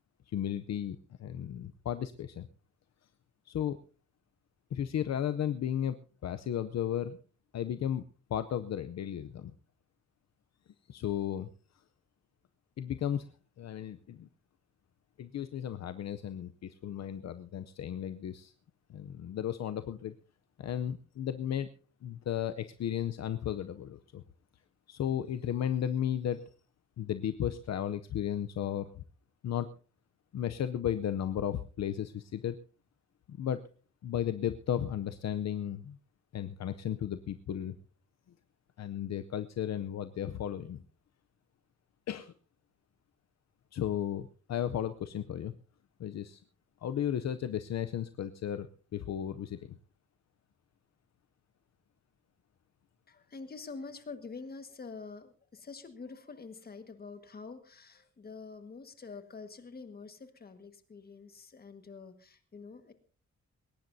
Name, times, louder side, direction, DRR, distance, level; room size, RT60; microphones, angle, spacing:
voice 1, 0.3-2.5 3.5-3.8 4.7-6.0 6.2-7.2 7.5-8.0 8.3-9.5 10.9-11.5 12.8-13.3 13.6-14.3 15.2-18.5 18.9-20.1 20.6-21.7 22.0-24.2 24.9-26.4 27.0-29.0 29.4-29.7 30.3-32.6 33.3-33.6 34.0-36.0 36.3-37.8 38.8-40.8 42.1-42.3 43.7-45.5 46.0-46.4 46.8-48.7 48.9-49.8, left 10 dB, 60° left, 11 dB, 0.6 m, -34 dB
voice 2, 53.1-62.9, left 4 dB, 30° left, 8 dB, 1.6 m, -46 dB
20.5 x 18.0 x 2.7 m, 0.38 s
wide cardioid pair, 175°, 29 cm